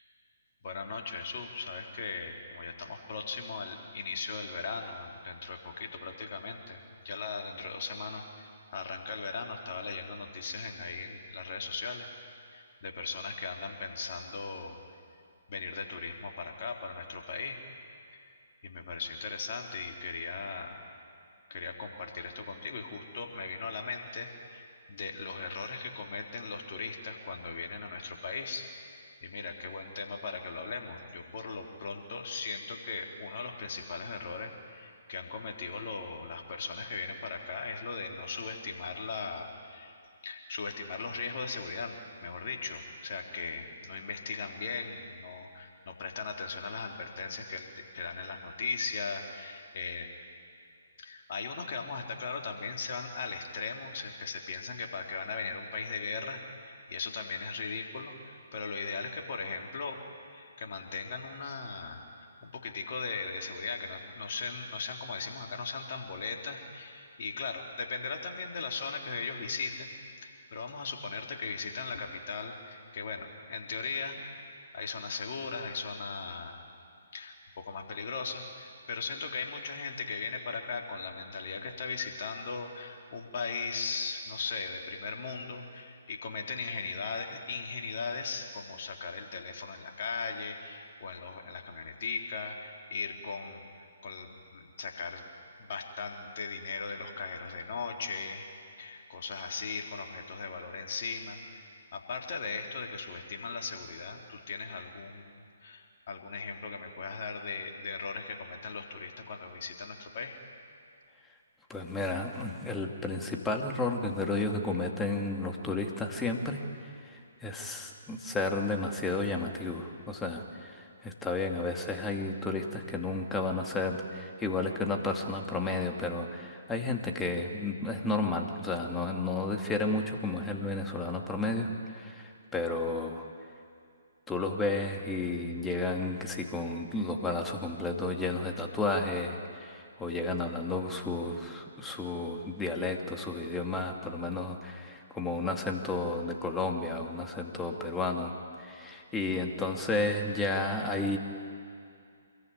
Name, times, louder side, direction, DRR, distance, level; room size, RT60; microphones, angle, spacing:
voice 1, 0.6-12.1 12.5-14.8 15.5-17.6 18.1-18.3 18.6-20.8 21.5-28.9 29.2-40.0 40.2-42.0 42.2-50.1 51.0-60.0 60.3-74.2 74.7-76.6 77.1-95.3 95.6-98.5 98.8-105.3 105.6-110.4, left 4 dB, 50° left, 1 dB, 3.7 m, -38 dB
voice 2, 111.7-133.3 134.3-151.2, left 2 dB, 10° left, 2 dB, 2.5 m, -32 dB
26.5 x 22.0 x 9.7 m, 2.4 s
figure-of-eight pair, 135°, 0 cm